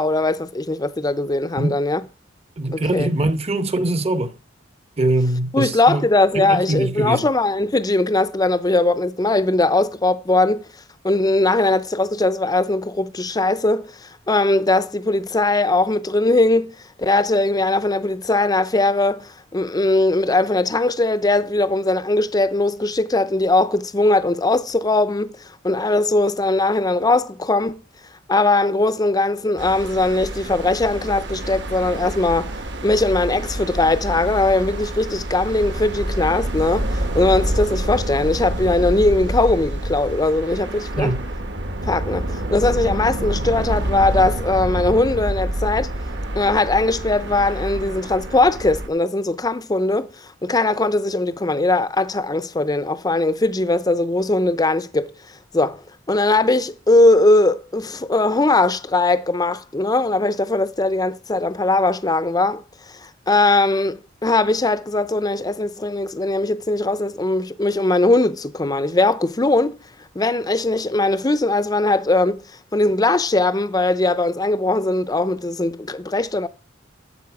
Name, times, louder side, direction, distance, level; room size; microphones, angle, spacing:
voice 1, 0.0-2.0 2.7-3.1 5.5-10.6 11.0-25.4 25.6-27.8 28.3-32.5 32.8-41.1 41.8-45.9 46.3-50.1 50.4-55.1 55.5-55.8 56.1-62.6 63.3-69.8 70.1-72.4 72.7-76.5, left 2 dB, 20° left, 0.6 m, -20 dB
voice 2, 2.6-4.3 5.0-6.0 6.3-7.3 41.0-41.3, right 2 dB, 35° right, 0.9 m, -22 dB
sound 1, 29.6-48.9, right 1 dB, 65° right, 1.7 m, -27 dB
12.5 x 7.7 x 4.7 m
head